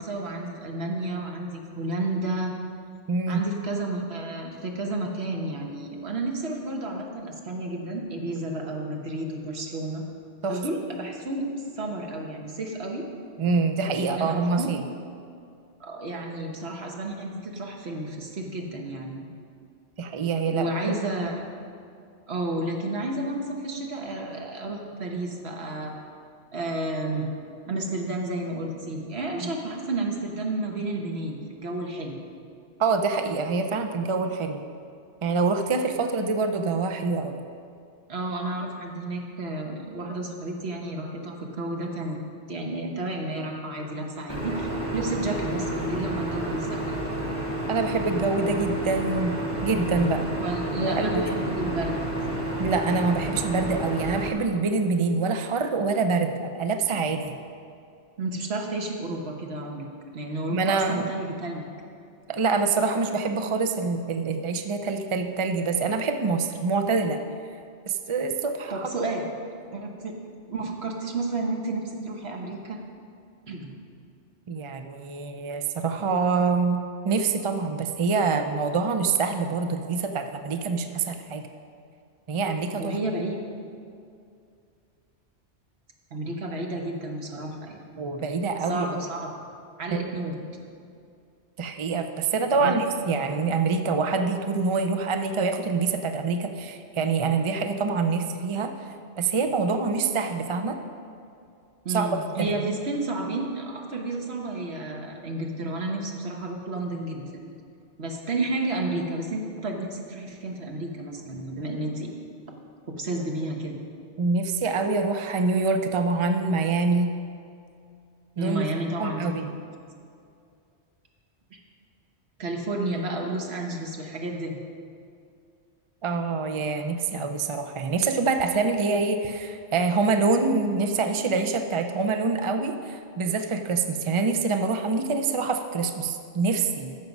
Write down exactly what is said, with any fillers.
وعندي في ألمانيا وعندي في هولندا. امم. عندي في كذا م... آه، في كذا مكان يعني. وانا نفسي اروح برضه عامه اسبانيا جدا، ايبيزا بقى ومدريد وبرشلونه. بس تحفة. دول بحسهم سمر قوي يعني صيف قوي. امم، دي حقيقة، لكن اه هما اروحهم فين. آه، يعني بصراحه اسبانيا دي تتروح في في الصيف جدا يعني. دي حقيقة، هي لا وعايزه بجد. اه لكن عايزه بقى مثلا في الشتاء آه، اروح باريس بقى. آم، امستردام زي ما قلتي يعني. مش عارفه، حاسه ان امستردام ما بين البنين في الجو الحلو. اه، دي حقيقة، هي فعلا في الجو الحلو. يعني لو رحتيها في الفترة دي برضو جواها حلو قوي. اه انا اعرف حد هناك، آه، واحده صاحبتي يعني راحتها في الجو ده كانت يعني تمام، هي رايحه عادي لابسه عادي، لبست جاكيت بس بالليل لما الجو يسقع. انا بحب الجو ده جدا جدا بقى. ولا انا بحب. بحب البرد. لا، انا ما بحبش البرد قوي، يعني انا بحب البين البنين، ولا حر ولا برد، ابقى لابسه عادي. انت مش هتعرفي تعيشي في اوروبا كده عمرك، لان ما اوروبا اصلا انا تلج تلج. لا، انا الصراحه مش بحب خالص ال- ال- العيش اللي هي تلج تلج تلج، بس انا بحب مصر معتدله. بس الصبح طب خلاص. سؤال، انت ما فكرتيش مثلا ان انت نفسك تروحي امريكا؟ يعني الصراحه نفسي طبعا، بس هي موضوعها مش سهل برضه، الفيزا بتاعت امريكا مش اسهل حاجه. هي امريكا وهي تحفه. بعيد، امريكا بعيده جدا بصراحه يعني. وبعيده قوي. صعبه صعبه على الاتنين. ده حقيقة، بس أنا طبعا على نفسي يعني من أمريكا، وحد يطول إن هو يروح أمريكا وياخد الفيزا بتاعت أمريكا. يعني أنا دي حاجة طبعا نفسي فيها. بس هي موضوعها مش سهل، فاهمة. صعبة امم هي جدا. الفيزتين صعبين. اكتر فيزا صعبه هي انجلترا، وانا نفسي بصراحه اروح لندن جدا. بس تاني حاجه امريكا. بس انت طيب نفسك تروحي فين في امريكا مثلا، بما ان انت اوبسيسد بيها كده؟ نفسي قوي أروح نيويورك طبعا، ميامي. دول نفسي ميامي أروحهم طبعا. قوي. كاليفورنيا بقى ولوس انجلوس والحاجات دي. اه، يا نفسي قوي صراحة، يعني نفسي أشوف بقى الأفلام اللي هي إيه. آه هوم ألون، نفسي أعيش العيشة بتاعت هوم ألون قوي. بالذات في الكريسماس، يعني أنا نفسي لما أروح أمريكا نفسي أروحها في الكريسماس، نفسي.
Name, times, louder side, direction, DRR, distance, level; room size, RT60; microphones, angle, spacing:
voice 1, 0.0-2.5 3.3-10.0 10.5-11.4 11.8-13.1 14.1-14.7 15.8-19.3 20.5-21.5 22.3-26.0 26.5-27.3 27.6-32.2 38.1-42.2 42.5-47.0 50.4-52.0 58.2-59.9 60.1-61.6 68.7-69.2 69.7-70.1 70.5-72.8 73.5-73.8 82.8-83.4 86.1-88.1 88.6-89.3 89.8-90.4 92.6-92.8 101.8-107.4 108.0-112.1 112.9-113.8 118.4-119.6 121.5-121.6 122.4-124.6, right 2 dB, 65° right, 1 dB, 1.4 m, -31 dB
voice 2, 3.1-3.4 10.4-10.6 13.4-14.8 20.0-20.9 29.4-29.5 32.8-34.6 35.2-37.4 47.7-49.3 49.6-50.2 50.8-51.3 52.6-57.3 60.5-61.1 62.3-67.2 67.9-68.9 74.5-81.5 82.3-83.0 88.0-89.1 89.9-90.0 91.6-100.8 101.9-102.1 102.4-102.6 114.2-117.1 118.4-118.7 119.0-119.5 126.0-136.9, right 4 dB, 40° right, 6 dB, 0.4 m, -25 dB
sound 1, 44.3-54.3, right 1 dB, 20° right, 1.4 m, -30 dB
14.0 x 6.0 x 5.3 m, 2.4 s
omnidirectional pair, 1.2 m